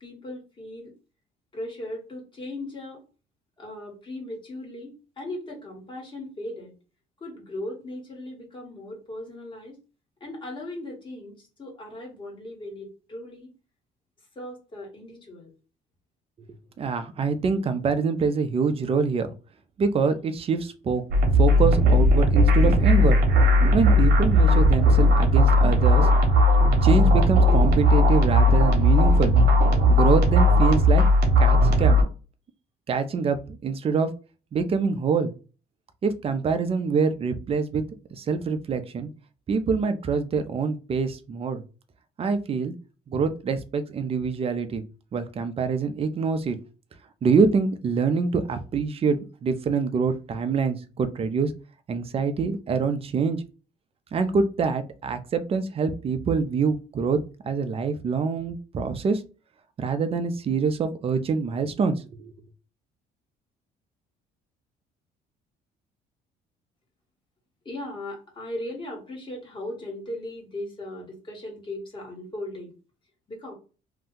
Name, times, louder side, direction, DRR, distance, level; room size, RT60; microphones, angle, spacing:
voice 1, 0.0-0.9 1.5-3.0 3.6-6.7 7.2-9.8 10.2-13.5 14.3-15.5 67.6-72.8 73.3-73.5, left 1 dB, 30° left, 0 dB, 1.5 m, -38 dB
voice 2, 16.8-19.3 19.8-21.0 21.4-23.2 23.7-26.1 26.8-29.4 29.9-31.0 31.4-32.0 32.9-34.1 34.5-35.3 36.0-37.8 38.1-39.1 39.5-41.6 42.2-42.7 43.1-44.8 45.1-46.6 47.2-51.5 51.9-53.4 54.1-57.2 57.5-59.2 59.8-62.3, right 5 dB, 35° right, 9 dB, 0.5 m, -25 dB
sound 1, 21.1-32.0, left 1 dB, 70° right, 1.0 m, -17 dB
2.7 x 2.2 x 3.7 m, 0.34 s
cardioid pair, 110°, 17 cm